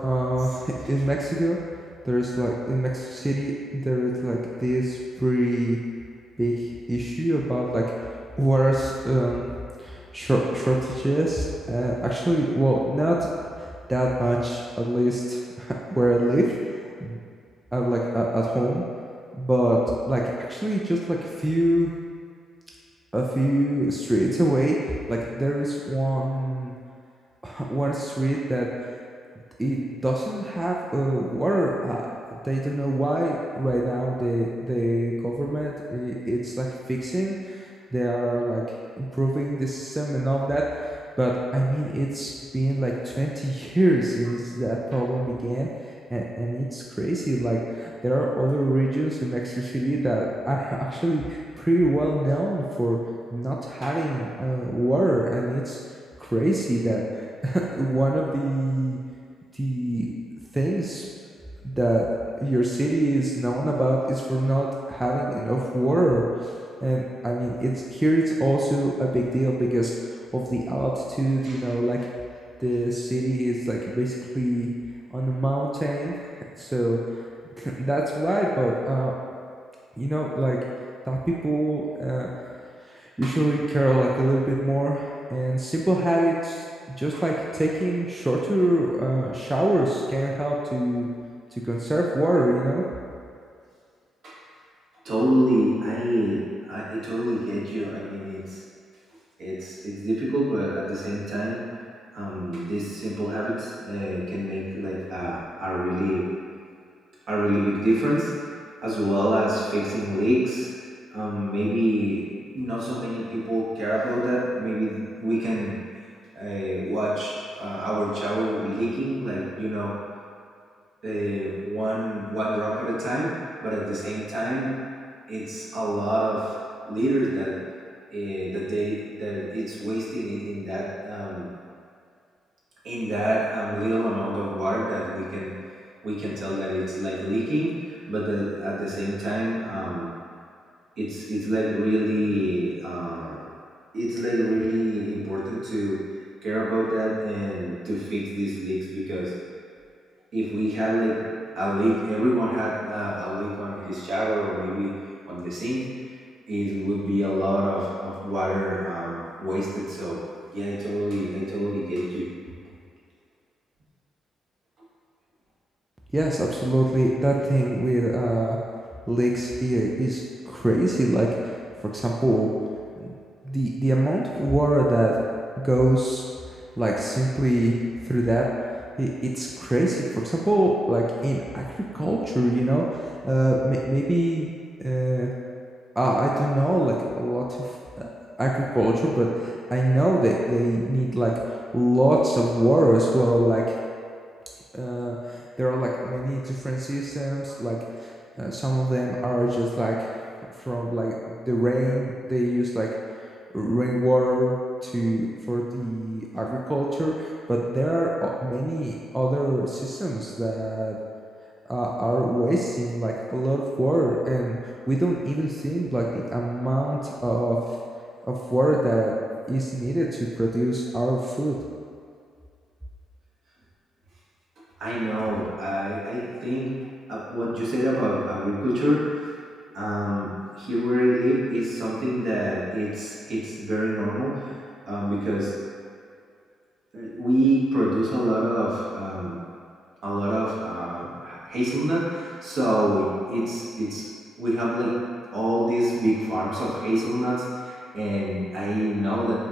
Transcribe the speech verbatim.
uh, in Mexico, there's like in Mexico City, there is like this pretty big issue about like water um, short shortages. Uh, actually, well, not that much, at least where I live, uh, like at, at home, but like actually just like a few a few streets away, like there is one one street that it doesn't have uh, water. Uh, they don't know why right now the the government i- it's like fixing. They are like improving the system and all that. But I mean, it's been like twenty years since that problem began, and, and it's crazy. Like there are other regions in Mexico City that are actually pretty well known for not having uh, water, and it's crazy that one of the the things that your city is known about is for not having enough water. And I mean, it's here it's also a big deal because of the altitude, you know, like the city is like basically on a mountain, so that's why. But uh, you know, like that people uh, usually care like a little bit more, and simple habits just like taking shorter uh, showers can help to to conserve water, you know. Totally. I mean, I, I totally get you. I mean, it's it's it's difficult, but at the same time, um, these simple habits uh, can make like a, a really a really big difference, as well as fixing leaks. Um, maybe not so many people care about that. Maybe we can uh, watch uh, our shower leaking, like you know, uh, one one drop at a time. But at the same time, it's a lot of liters that uh, that they that it's wasting in, in that um, in that um, little amount of water that we can we can tell that it's like leaking. But the, at the same time, um, it's it's like really uh, it's like really important to care about that and to fix these leaks, because if we had like a leak, everyone had uh, a leak on his shower or maybe on the sink, it would be a lot of, of water um, wasted. So yeah, I totally I totally get you. Yes, absolutely. That thing with uh, leaks here is crazy. Like, for example, the the amount of water that goes like simply through that, i- it's crazy. For example, like in agriculture, you know, uh, may- maybe uh, uh, I don't know like a lot of uh, agriculture, but I know that they need like lots of water as well. Like uh, there are like many different systems. Like uh, some of them are just like from like the rain. They use like rainwater to for the agriculture, but there are o- many other systems that uh, are wasting like a lot of water, and we don't even think like the amount of of water that is needed to produce our food. I know. I I think uh, what you said about agriculture, um, here where I live, is something that it's it's very normal, um, because we produce a lot of um, a lot of uh, hazelnut. So it's it's we have like all these big farms of hazelnuts, and I know that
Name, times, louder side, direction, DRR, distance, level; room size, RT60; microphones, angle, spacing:
voice 1, 0.0-1.6 2.0-5.8 6.4-7.8 8.4-9.4 9.8-13.3 13.6-17.2 17.7-18.8 19.4-19.8 20.1-21.9 23.1-26.7 27.4-28.7 29.6-38.6 39.0-45.7 46.1-53.0 53.3-55.8 56.2-59.0 59.5-60.1 60.5-61.1 61.6-62.0 62.4-66.5 66.8-69.9 70.3-72.0 72.6-74.7 75.1-77.0 77.6-79.1 80.0-80.6 81.1-82.3 82.9-86.7 87.0-91.1 91.6-92.8 166.1-168.6 169.1-170.2 170.5-172.5 173.0-173.1 173.4-175.2 175.6-176.2 176.8-177.7 178.0-178.5 179.0-181.6 181.9-184.5 184.8-185.3 186.0-187.4 188.0-188.1 188.4-193.7 194.7-198.1 198.4-200.1 200.7-201.2 201.5-202.9 203.5-211.0 211.7-217.6 218.2-219.1 219.5-221.6, right 1 dB, 10° right, -3 dB, 0.4 m, -24 dB
voice 2, 95.0-96.4 96.7-98.6 99.4-101.6 102.1-106.2 107.3-108.3 108.8-110.7 111.1-112.3 112.5-115.7 116.3-120.0 121.0-124.7 125.3-126.6 126.9-127.5 128.1-131.5 132.8-135.5 136.0-140.1 141.0-143.4 143.9-146.0 146.4-149.3 150.3-151.2 151.6-154.9 155.3-155.8 156.5-160.2 160.5-162.3 224.8-226.7 227.1-229.3 229.7-230.3 230.6-234.6 234.9-235.5 236.9-239.4 240.0-244.0 244.4-244.9 245.3-249.3, equal, 60° right, -7 dB, 1.2 m, -26 dB
5.0 x 2.5 x 2.8 m, 2.3 s
cardioid pair, 90°, 0 cm